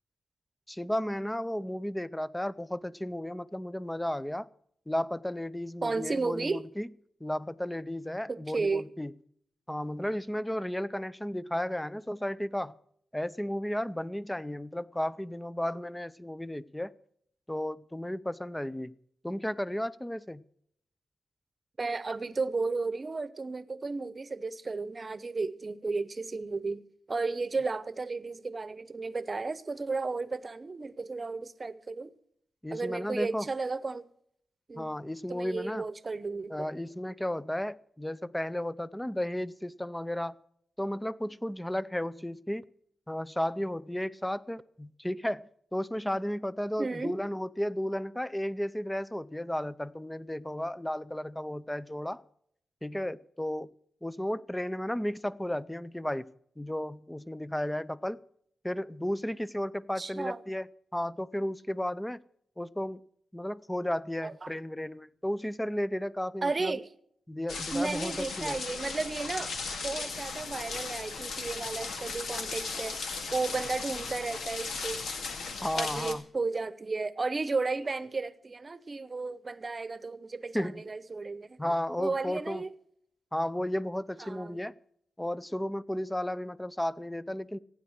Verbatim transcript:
शिवा, मैं ना वो मूवी देख रहा था यार, बहुत अच्छी मूवी है, मतलब मुझे मजा आ गया। लापता लेडीज कौन मूवी है सी मूवी? बॉलीवुड की। लापता लेडीज है ओके। बॉलीवुड की। हाँ मतलब इसमें जो रियल कनेक्शन दिखाया गया है ना सोसाइटी का, ऐसी मूवी यार बननी चाहिए। मतलब काफी दिनों बाद मैंने ऐसी मूवी देखी है, तो तुम्हें भी पसंद आएगी। तुम क्या कर रही हो आजकल वैसे? मैं अभी तो बोर हो रही हूँ, और तुम मेरे को कोई मूवी सजेस्ट करो, मैं आज ही देखती हूँ कोई अच्छी सी मूवी। और ये जो लापता लेडीज के बारे में तुमने बताया, इसको थोड़ा और बताना, मेरे को थोड़ा और डिस्क्राइब करो। अगर इसमें मेरे ना को ये देखो, अच्छा लगा कौन, हम्म, हाँ इस तो मैं मूवी में ना, यही वॉच कर लूंगी अ, फिर। इसमें क्या होता है, जैसे पहले होता था ना दहेज सिस्टम वगैरह, तो मतलब कुछ कुछ झलक है उस चीज की। अ, शादी होती है एक साथ, ठीक है, तो उसमें शादी में क्या होता है, तो हम्म। दुल्हन होती है, दुल्हन का एक जैसी ड्रेस होती है ज्यादातर, तुमने भी देखा होगा, लाल कलर का वो होता है जोड़ा, ठीक है। तो उसमें वो ट्रेन में ना मिक्सअप हो जाती है उनकी वाइफ, जो उसमें दिखाया गया है कपल, फिर दूसरी किसी और के पास चली अच्छा। जाती है। हाँ तो फिर उसके बाद में उसको मतलब खो जाती है ट्रेन व्रेन में, तो उसी से रिलेटेड है काफी, अरे मतलब दिया दिखाया मैंने बहुत अच्छी देखा है है। ये, मतलब ये ना बहुत ज्यादा वायरल है, आई थिंक ये वाला इसका जो कॉन्टेक्स्ट है, वो बंदा ढूंढता रहता है इसको, हाँ और ये हाँ खो जाती है, और ये जोड़ा ही पहन के रखती है ना कि वो बंदा आएगा तो मुझे पहचानेगा इस जोड़े में। हाँ वो और वाली है ना फोटो, ये? हाँ वो ये बहुत अच्छी मूवी है। हाँ। और शुरू में पुलिस वाला भी मतलब साथ नहीं देता, लेकिन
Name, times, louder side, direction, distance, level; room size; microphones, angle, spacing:
voice 1, 0.7-4.5 4.9-6.9 7.2-9.1 9.7-12.8 13.1-16.9 17.5-18.9 19.2-20.4 32.6-33.5 34.8-35.9 36.5-40.3 40.8-42.7 43.1-45.4 45.7-52.2 52.8-53.7 54.0-56.3 56.6-58.2 58.6-60.7 60.9-62.2 62.6-63.0 63.3-66.7 67.3-68.6 75.6-76.2 80.5-80.9 81.6-82.6 83.3-84.7 85.2-87.6, left 1 dB, 10° left, 0.5 m, -33 dB
voice 2, 5.8-6.6 8.3-8.9 21.8-26.8 27.1-32.1 32.7-34.0 34.7-34.9 35.3-36.7 46.8-47.1 60.0-60.4 64.2-64.5 66.4-66.8 67.7-69.5 69.8-75.0 75.7-81.7 82.0-82.7 84.2-84.6, right 3 dB, 35° right, 0.9 m, -33 dB
sound 1, 67.5-76.1, left 4 dB, 85° left, 2.2 m, -37 dB
15.5 x 9.8 x 6.4 m
cardioid pair, 90°, 0 cm